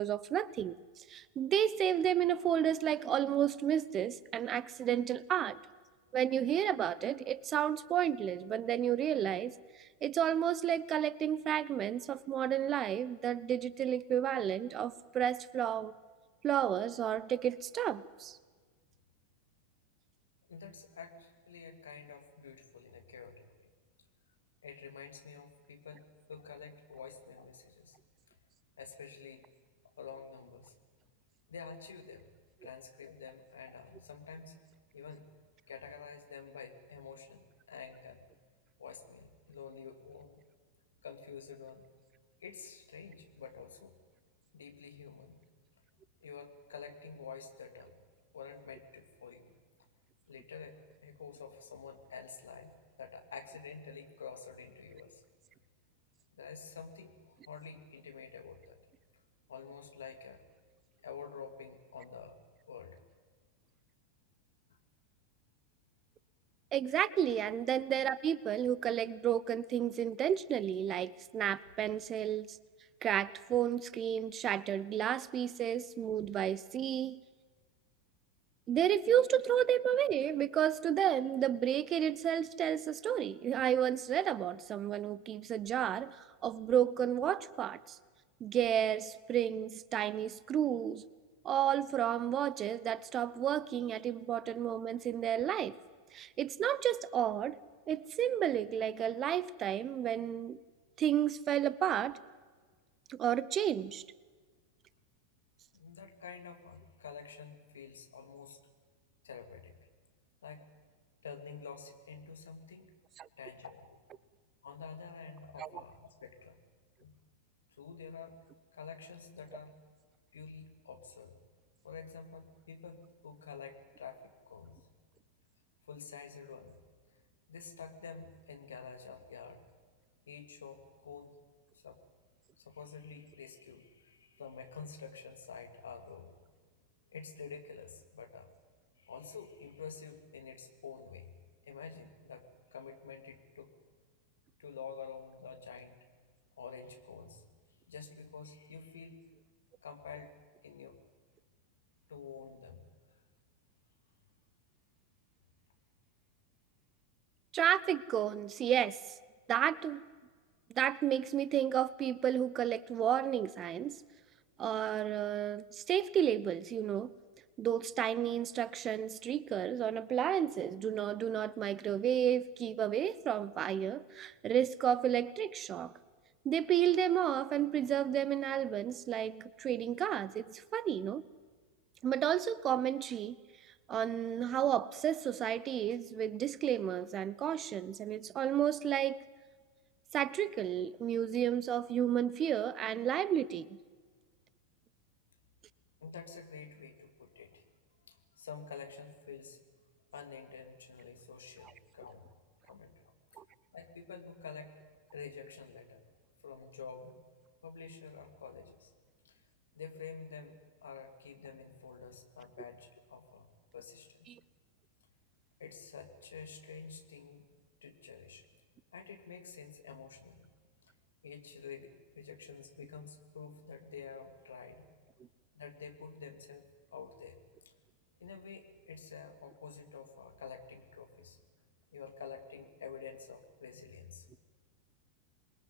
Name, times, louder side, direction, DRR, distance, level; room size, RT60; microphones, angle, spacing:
voice 1, 0.0-5.6 6.1-15.9 16.4-18.4 66.7-72.6 73.0-77.2 78.7-88.0 88.4-91.0 91.4-95.7 96.1-97.6 97.9-100.6 101.0-102.2 103.1-104.0 113.2-113.3 115.6-115.7 157.5-159.0 159.5-160.0 160.8-164.0 164.6-167.1 167.6-175.9 176.4-181.2 182.0-183.4 183.9-189.2 190.1-193.8 203.4-203.5 214.3-214.4, right 10 dB, 30° right, 19 dB, 0.9 m, -32 dB
voice 2, 20.5-23.7 24.6-28.0 28.8-29.5 30.0-30.7 31.5-32.2 32.6-34.6 34.9-35.3 35.7-38.3 38.8-40.4 41.0-41.8 42.4-43.9 44.5-45.4 46.2-48.0 48.3-49.6 50.3-55.2 56.3-58.8 59.5-60.4 61.0-62.4 62.7-63.0 105.7-108.6 109.2-109.8 110.4-110.7 111.2-112.9 113.4-114.0 114.6-116.6 117.0-117.1 117.8-118.4 118.7-119.8 120.3-121.4 121.8-124.8 125.8-126.8 127.5-129.6 130.3-131.4 131.7-132.0 132.6-136.4 137.1-138.5 139.0-141.3 141.6-143.7 144.6-145.9 146.6-147.4 147.9-149.2 149.8-150.3 150.6-151.0 152.1-152.9 196.0-197.6 198.1-199.6 200.1-202.3 202.6-203.0 203.7-204.8 205.1-206.0 206.4-207.1 207.6-208.9 209.2-209.4 209.7-213.5 213.7-214.3 215.6-217.4 217.8-218.4 218.9-220.5 221.2-224.9 225.5-227.4 227.6-227.7 228.2-231.4 231.9-234.3, left 6 dB, 65° left, 6 dB, 2.8 m, -48 dB
27.5 x 21.5 x 9.5 m, 1.5 s
figure-of-eight pair, 90°, 0 cm